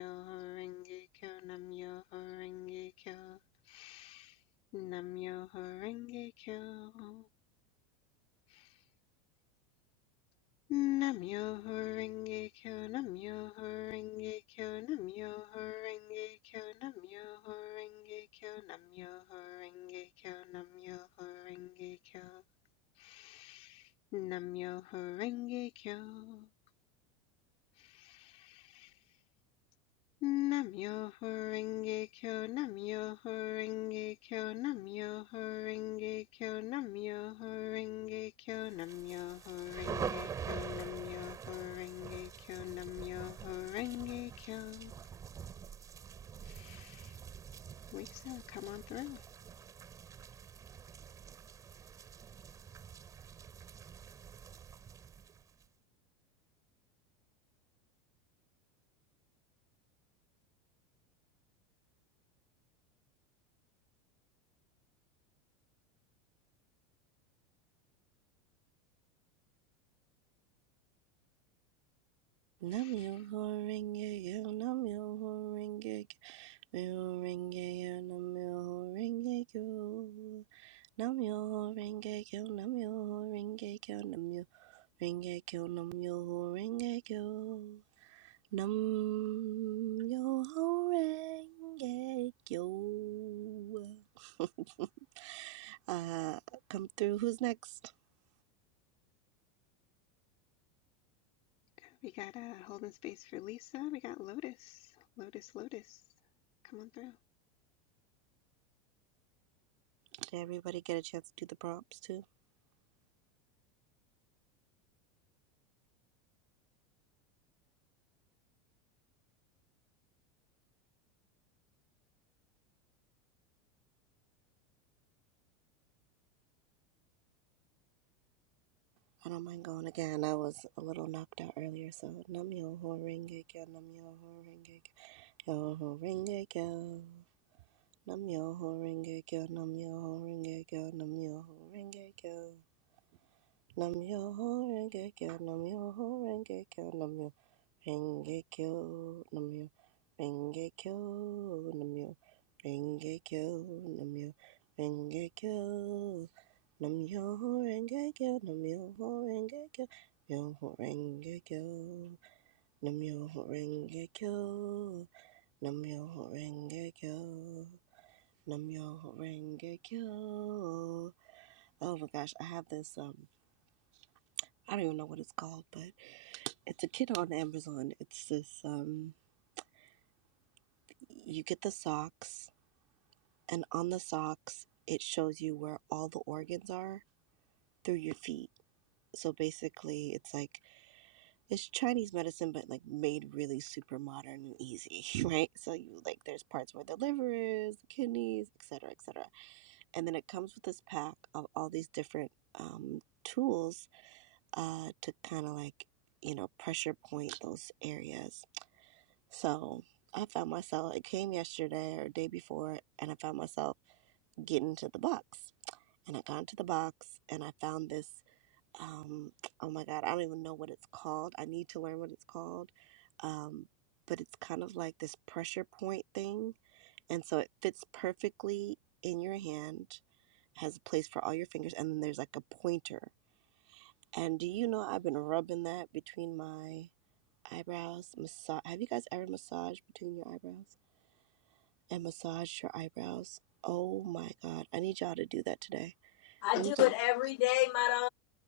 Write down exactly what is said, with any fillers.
Renge-kyo, Nam-myoho Renge-kyo, Nam-myoho Renge-kyo, Nam-myoho Renge-kyo, Nam-myoho Renge-kyo, Nam-myoho Renge-kyo, Nam-myoho Renge-kyo, Nam-myoho Renge-kyo, Nam-myoho Renge-kyo, Nam-myoho Renge-kyo, Nam-myoho Renge-kyo, Nam-myoho Renge-kyo, Nam-myoho Renge-kyo, Nam-myoho Renge-kyo, Nam-myoho Renge-kyo, Nam-myoho Renge-kyo. Lisa, come on through. Nam-myoho Renge-kyo, Nam-myoho Renge-kyo, Nam-myoho Renge-kyo, Nam-myoho Renge-kyo, Nam-myoho Renge-kyo, Nam-myoho Renge-kyo, Nam-myoho Renge-kyo, Nam-myoho Renge-kyo. uh, come through. Who's next? We got uh, holding space for Lisa. We got Lotus. Lotus, Lotus. Come on through. Did everybody get a chance to do the prompts too? I don't mind going again. I was a little knocked out earlier, so Nam-myoho Renge-kyo, Nam-myoho Renge-kyo, Nam-myoho Renge-kyo, Nam-myoho Renge-kyo, Nam-myoho Renge-kyo, Nam-myoho Renge-kyo, Nam-myoho Renge-kyo, Nam-myoho Renge-kyo, Nam-myoho Renge-kyo, Nam-myoho Renge-kyo, Nam-myoho Renge-kyo, Nam-myoho Renge-kyo, Nam-myoho Renge-kyo, Nam-myoho Renge-kyo, Myoho Renge-kyo, Nam-myoho Renge-kyo, Nam-myoho Renge-kyo, Nam-myoho Renge-kyo. Oh my gosh, I have this, um, I don't even know what it's called, but it's a kit on Amazon. It's this, um, you get the socks, and on the socks, it shows you where all the organs are through your feet. So basically, it's like, it's Chinese medicine, but like made really super modern and easy, right? So you like, there's parts where the liver is, the kidneys, et cetera, et cetera. And then it comes with this pack of all these different um, tools uh, to kind of like, you know, pressure point those areas. So I found myself, it came yesterday or day before, and I found myself get into the box, and I got into the box and I found this um oh my god, I don't even know what it's called. I need to learn what it's called, um but it's kind of like this pressure point thing, and so it fits perfectly in your hand, has a place for all your fingers, and then there's like a pointer. And do you know, I've been rubbing that between my eyebrows. Massage. Have you guys ever massaged between your eyebrows and massaged your eyebrows? Oh my god, I need y'all to do that today. I do it every day, madam.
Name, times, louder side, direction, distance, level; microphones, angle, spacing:
voice 1, 0.0-3.4 3.7-4.4 4.7-7.3 8.5-8.8 10.7-22.4 23.0-26.5 27.8-29.0 30.2-44.9 46.4-47.2 47.9-49.2 72.8-72.9 101.8-106.0 106.6-107.2, left 17 dB, 40° left, 3.2 m, -41 dB
sound 1, 38.7-55.6, right 7 dB, 20° right, 7.4 m, -46 dB
voice 2, 72.6-94.9 95.2-97.7 110.2-112.3 129.2-137.2 138.1-142.6 143.8-147.3 147.8-149.7 150.2-152.1 152.6-156.3 156.8-162.2 162.8-167.8 168.5-173.3 174.4-179.1 179.8-179.9 181.1-182.5 183.5-187.0 187.8-188.5 189.1-202.3 202.5-204.3 204.5-205.7 206.2-208.6 209.3-209.8 210.1-213.7 214.4-215.2 215.7-215.8 216.1-216.9 217.3-218.1 218.7-219.3 219.6-223.7 224.1-228.8 229.0-230.0 230.6-233.0 233.7-236.9 237.4-240.7 241.9-245.9 246.2-246.9, right 17 dB, 70° right, 2.4 m, -39 dB
voice 3, 246.4-248.1, left 20 dB, 55° left, 0.7 m, -28 dB
supercardioid pair, 160°, 16 cm